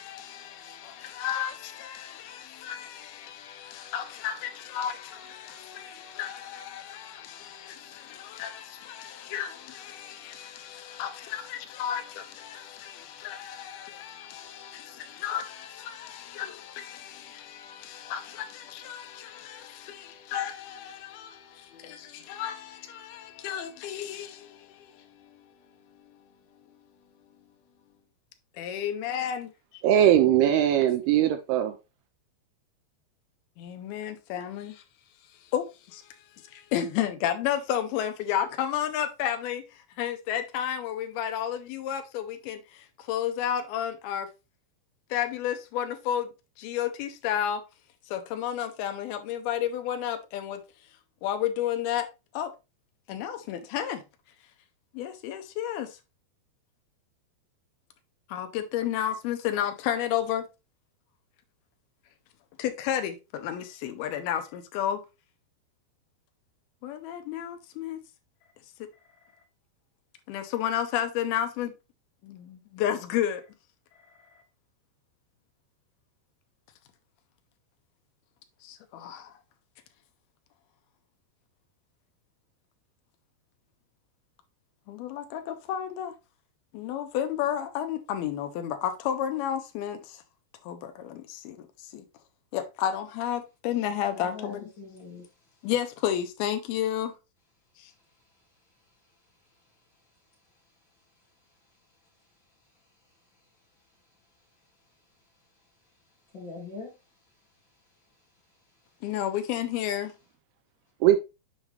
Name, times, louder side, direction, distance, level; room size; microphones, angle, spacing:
voice 1, 0.0-27.5 28.5-29.5 33.6-34.8 35.3-44.3 45.1-47.6 48.1-50.6 51.2-52.1 52.3-52.5 53.1-54.0 54.9-56.0 58.3-60.5 62.6-65.0 66.8-68.0 68.8-68.9 70.3-71.7 72.2-73.5 73.9-74.4 78.6-79.4 84.9-86.2 86.7-90.2 90.6-92.1 92.5-94.6 95.6-97.2 97.8-97.9 109.0-110.1, left 10 dB, 75° left, 2.4 m, -32 dB
voice 2, 29.8-31.8 111.0-111.2, right 11 dB, 80° right, 2.4 m, -20 dB
voice 3, 94.1-95.5 97.9-99.1 99.4-100.0 100.3-100.6 101.4-101.8 102.5-102.6 103.2-103.5 103.9-104.7 106.3-107.5 107.8-108.2 108.5-108.9, left 4 dB, 45° left, 1.6 m, -47 dB
7.3 x 5.1 x 3.1 m
omnidirectional pair, 5.0 m